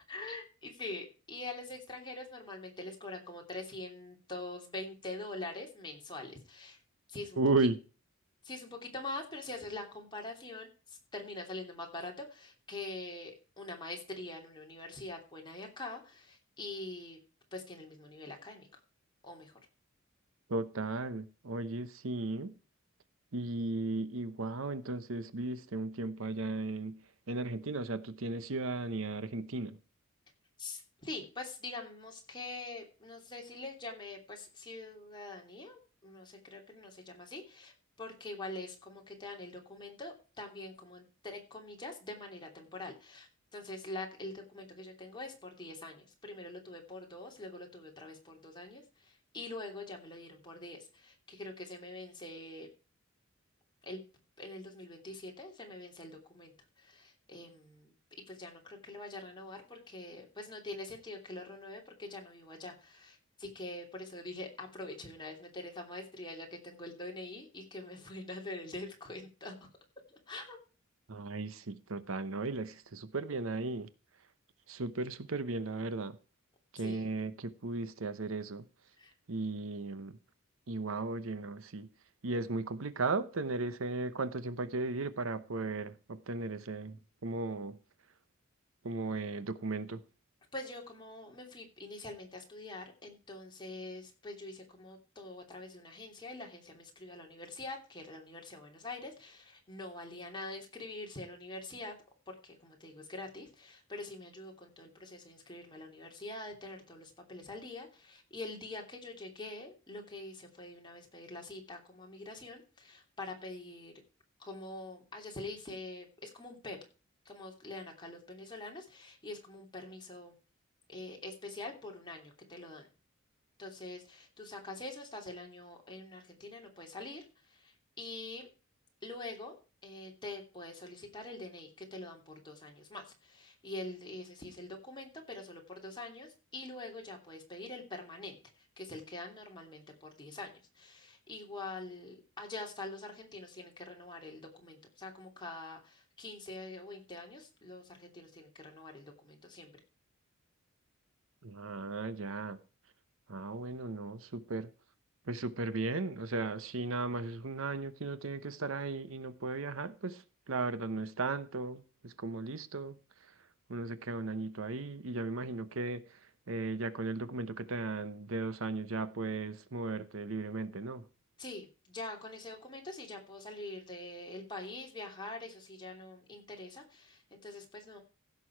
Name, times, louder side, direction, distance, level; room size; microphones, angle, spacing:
voice 1, 0.1-6.8 7.1-7.4 8.4-17.2 17.5-18.7 19.2-19.5 30.6-52.7 53.8-54.0 54.4-56.5 56.8-57.9 58.3-69.5 70.1-70.6 76.8-77.1 79.0-79.1 90.5-101.9 102.3-113.9 114.4-116.8 117.2-120.3 120.9-122.8 123.6-128.5 129.0-138.4 138.8-149.7 171.4-178.0, left 2 dB, 25° left, 2.9 m, -45 dB
voice 2, 7.4-7.8 20.5-22.5 23.3-27.0 27.3-29.8 71.1-73.9 74.7-76.2 76.7-78.7 79.3-80.2 80.7-81.9 82.2-87.8 88.8-90.0 151.4-152.6 153.3-154.7 155.3-163.0 163.7-166.2 166.5-171.0, right 3 dB, 80° right, 0.9 m, -36 dB
15.5 x 6.9 x 4.6 m
head